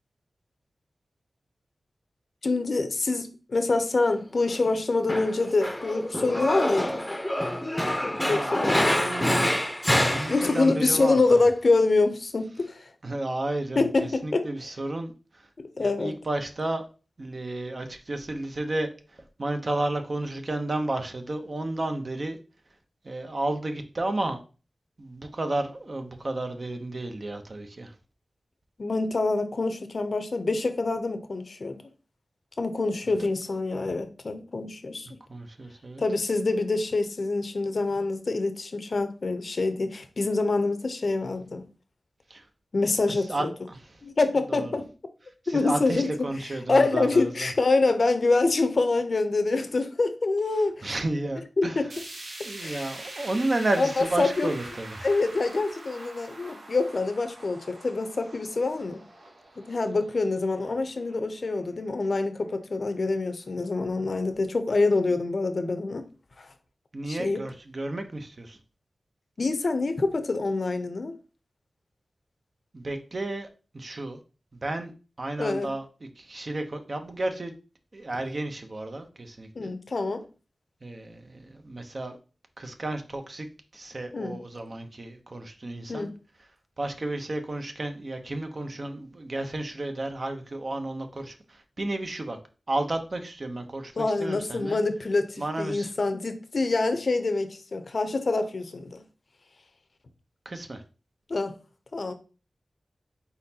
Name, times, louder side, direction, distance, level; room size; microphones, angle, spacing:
voice 1, 2.4-7.1 8.3-8.8 10.3-12.9 13.8-14.5 15.6-16.1 28.8-31.8 32.6-35.2 36.0-41.6 42.7-43.5 44.0-44.9 45.5-46.1 46.7-50.9 51.6-51.8 52.6-52.9 53.8-54.5 55.0-59.0 59.6-66.1 66.4-66.5 67.1-67.4 69.4-71.1 75.4-75.7 79.5-80.3 84.1-84.4 85.9-86.1 94.0-99.0 101.3-101.6 101.9-102.1, left 3 dB, 60° left, 0.6 m, -26 dB
Male speech man speaking, 4.5-4.8 5.1-10.7 11.0-11.1, left 1 dB, 10° left, 0.6 m, -26 dB
voice 2, 8.2-9.3 10.1-11.4 13.0-13.9 14.2-15.5 15.8-16.8 17.2-22.4 23.0-24.4 25.0-28.0 35.3-36.0 42.3-42.4 43.1-44.0 44.5-44.7 45.5-47.5 50.8-51.9 52.4-55.1 66.9-68.6 72.7-73.5 73.7-74.2 74.5-74.9 75.2-75.9 76.2-77.5 77.9-79.7 80.8-82.2 82.6-83.5 83.7-86.1 86.8-92.4 92.7-93.9 94.2-94.8 95.4-95.9 100.4-100.8, right 2 dB, 50° right, 0.7 m, -32 dB
sound 1, 51.9-62.1 62.5-62.6 62.9-63.0 63.9-64.0, right 2 dB, 85° right, 1.1 m, -44 dB
4.2 x 3.9 x 2.7 m
wide cardioid pair, 65°, 0 cm